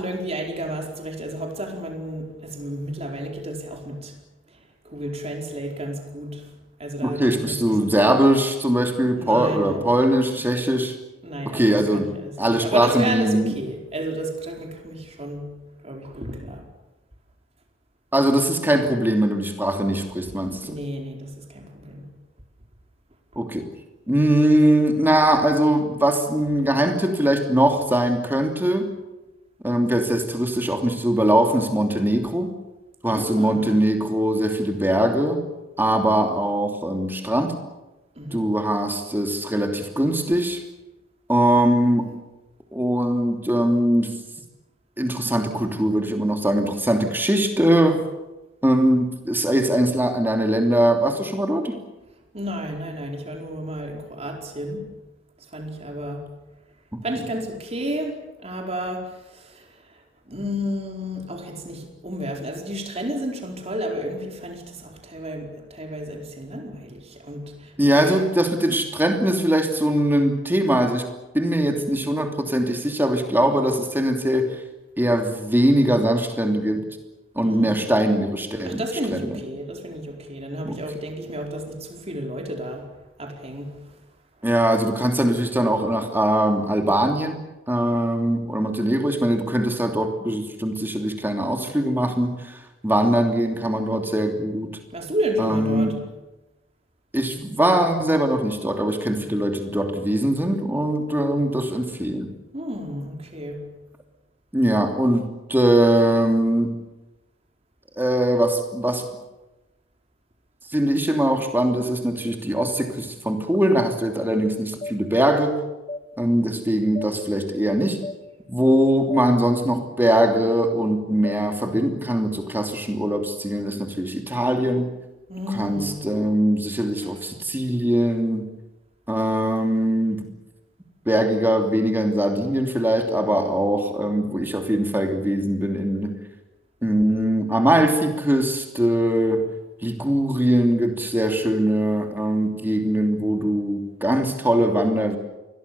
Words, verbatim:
irgendwie einigermaßen zurecht. Also Hauptsache man, also mittlerweile geht das ja auch mit Google Translate ganz gut. Also da Okay, sprichst du Serbisch zum Beispiel, Pol oder Nein, Polnisch, Tschechisch? nein, Okay, das also kann ich alles alle nicht. Aber das Sprachen, wäre alles die. okay. Also das damit komme ich schon, glaube ich, gut klar. Also das ist kein Problem, wenn du die Sprache nicht sprichst, meinst du? Nee, nee, das ist kein Problem. Okay. Mm, Na, also was ein Geheimtipp vielleicht noch sein könnte, ähm, wer es jetzt touristisch auch nicht so überlaufen, ist Montenegro. Du hast in Montenegro sehr viele Berge, aber auch ähm, Strand. Du hast es relativ günstig ähm, und ähm, interessante Kultur, würde ich immer noch sagen, interessante Geschichte. Ähm, ist jetzt eines La- an deine Länder. Warst du schon mal dort? Nein, nein, nein, ich war nur mal in Kroatien. Das fand ich aber, fand ich ganz okay, aber mh, auch jetzt nicht umwerfen. Also die Strände sind schon toll, aber irgendwie fand ich das auch teilweise, teilweise ein bisschen langweilig. Und Ja, also das mit den Stränden ist vielleicht so ein Thema. Also ich bin mir jetzt nicht hundertprozentig sicher, aber ich glaube, dass es tendenziell eher weniger Sandstrände gibt und mehr steinigere ach, das finde ich Strände. okay, das finde ich okay. Dann habe ich auch, denke ich mir auch, dass nicht zu viele Leute da abhängen. Ja, also du kannst dann natürlich dann auch nach ähm, Albanien ähm, oder Montenegro. Ich meine, du könntest da dort bestimmt sicherlich kleine Ausflüge machen. Wandern gehen kann man dort sehr gut. Warst du denn schon mal Ähm, dort? Ich war selber noch nicht dort, aber ich kenne viele Leute, die dort gewesen sind und ähm, das empfehlen. Hm, okay. Ja, und ähm, äh, was, was finde ich immer auch spannend ist, ist natürlich die Ostseeküste von Polen. Da hast du jetzt allerdings nicht so viele Berge, ähm, deswegen das vielleicht eher nicht. Wo man sonst noch Berge und Meer verbinden kann mit so klassischen Urlaubszielen, ist natürlich Italien. Du kannst Hm. ähm, sicherlich auf Sizilien, ähm, bergiger, weniger in Sardinien vielleicht, aber auch, ähm, wo ich auf jeden Fall gewesen bin, in ähm, Amalfiküste, Ligurien gibt es sehr schöne ähm, Gegenden, wo du ganz tolle Wander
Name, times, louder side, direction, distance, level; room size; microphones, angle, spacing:
voice 1, 0.0-4.2 4.5-8.0 9.2-10.4 11.2-16.7 20.2-20.3 20.6-22.2 33.1-33.7 38.1-38.5 52.3-55.0 55.5-56.4 57.0-68.2 77.4-77.9 78.6-84.0 94.9-96.1 102.5-103.8 125.3-126.2 127.0-127.1, equal, 35° right, 4.6 m, -32 dB
voice 2, 7.0-10.9 11.4-12.1 12.4-13.5 18.1-20.7 23.4-23.7 24.1-28.9 29.6-32.6 33.0-35.4 35.8-37.6 38.3-40.6 41.3-42.1 42.7-44.2 45.0-48.0 48.6-51.8 56.9-57.0 67.8-71.1 71.3-74.6 75.0-76.9 77.3-78.8 79.1-79.4 80.6-80.8 84.4-94.8 95.4-96.0 97.1-102.3 104.5-106.8 108.0-109.1 110.7-115.6 116.2-118.0 118.5-124.9 125.5-128.5 129.1-130.3 131.1-136.2 136.8-139.5 139.8-145.2, right 1 dB, 10° right, 2.9 m, -21 dB
sound 1, 113.7-113.9 114.8-115.0 115.9-116.0 116.9-117.1 118.0-118.2 119.1-119.3 120.2-120.3 121.2-121.4, left 2 dB, 30° left, 1.9 m, -33 dB
27.5 x 22.0 x 7.1 m
head